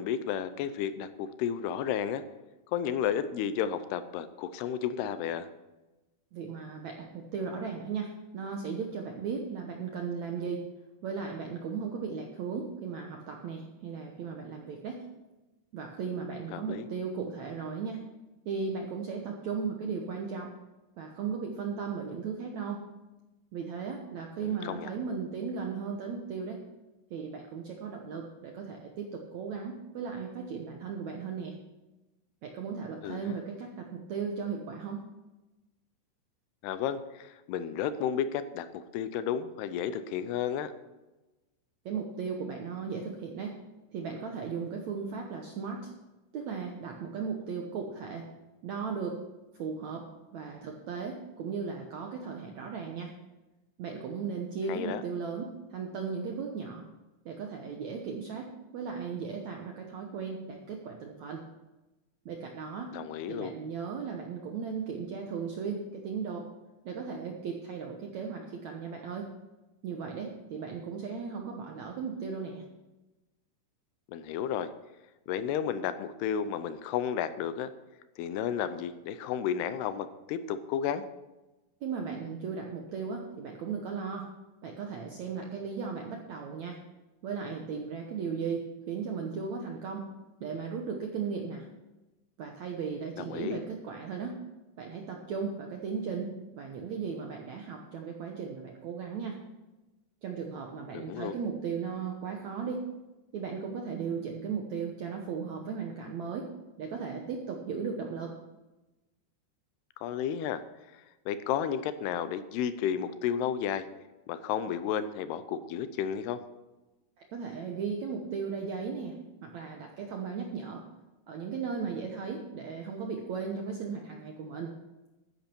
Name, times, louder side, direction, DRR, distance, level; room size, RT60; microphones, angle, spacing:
voice 1, 0.0-2.2 2.7-5.5 16.5-16.9 24.4-24.9 33.0-33.4 36.6-40.7 54.7-55.0 62.9-63.5 74.1-74.7 75.3-77.7 78.2-81.0 93.2-93.6 100.9-101.3 110.0-110.6 111.3-113.9 114.3-116.4, left 8 dB, 80° left, 12 dB, 2.7 m, -32 dB
voice 2, 6.3-10.6 11.0-15.0 15.7-18.0 18.4-20.5 21.0-22.8 23.5-26.6 27.1-31.5 32.4-35.0 41.8-43.6 43.9-45.9 46.3-48.3 48.6-49.2 49.6-53.1 53.8-56.8 57.2-61.4 62.2-62.9 63.3-66.5 66.8-69.3 69.8-72.6 81.8-84.3 84.6-86.8 87.2-90.1 90.4-91.6 92.4-94.4 94.8-99.4 100.2-102.8 103.3-106.5 106.8-108.4 117.3-119.2 119.4-120.8 121.3-124.7, right 5 dB, 75° right, 2 dB, 1.7 m, -36 dB
12.5 x 10.5 x 4.5 m, 1.1 s
omnidirectional pair, 4.7 m